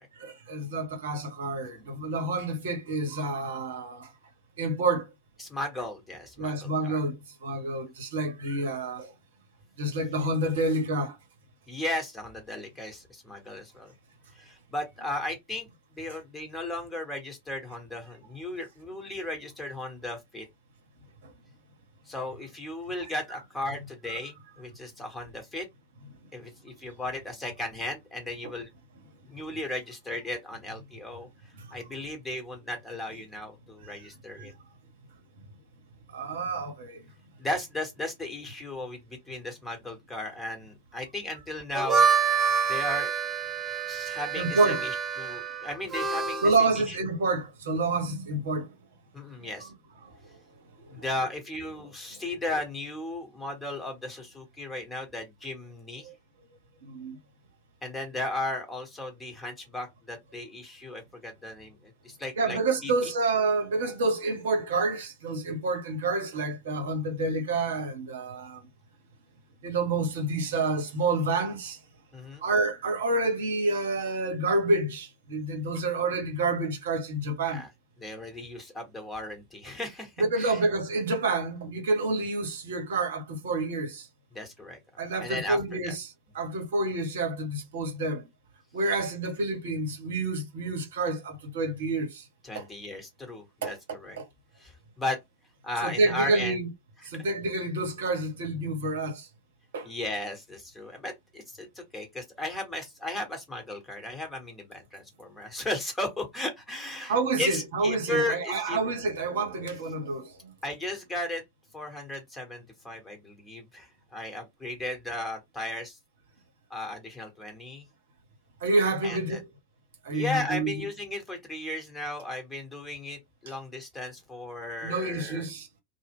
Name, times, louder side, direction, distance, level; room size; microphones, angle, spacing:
voice 1, 0.2-4.1 4.6-5.1 6.4-9.1 9.8-11.1 29.5-29.6 34.4-34.5 36.1-37.0 44.3-44.9 46.4-48.7 49.6-49.7 50.9-51.0 52.1-52.2 56.0-56.1 56.8-57.2 62.4-68.6 69.6-71.8 72.4-77.6 80.2-84.1 85.0-86.0 86.3-88.3 88.7-92.2 92.5-92.6 93.6-94.3 95.8-96.7 97.1-99.3 99.7-99.9 107.1-110.5 118.6-119.5 120.0-120.7 124.8-125.7, right 2 dB, 60° right, 0.9 m, -28 dB
voice 2, 5.4-7.0 11.7-13.9 14.3-15.7 15.9-20.5 22.0-25.7 26.3-28.7 29.2-31.3 31.7-34.5 37.4-42.0 42.3-42.4 42.7-43.1 43.9-47.0 49.1-49.7 50.9-56.1 57.8-63.1 72.1-72.4 77.5-77.7 78.0-80.6 84.3-84.8 85.2-85.6 85.8-85.9 92.4-94.2 94.6-95.2 95.6-96.5 97.1-97.2 99.8-108.9 110.6-111.4 111.7-116.0 116.7-117.8 119.0-119.4 120.1-125.5, left 1 dB, 10° left, 1.1 m, -36 dB
Harmonica, 41.6-46.5, right 5 dB, 20° right, 0.5 m, -27 dB
2.2 x 2.0 x 3.5 m
figure-of-eight pair, 90°, 0 cm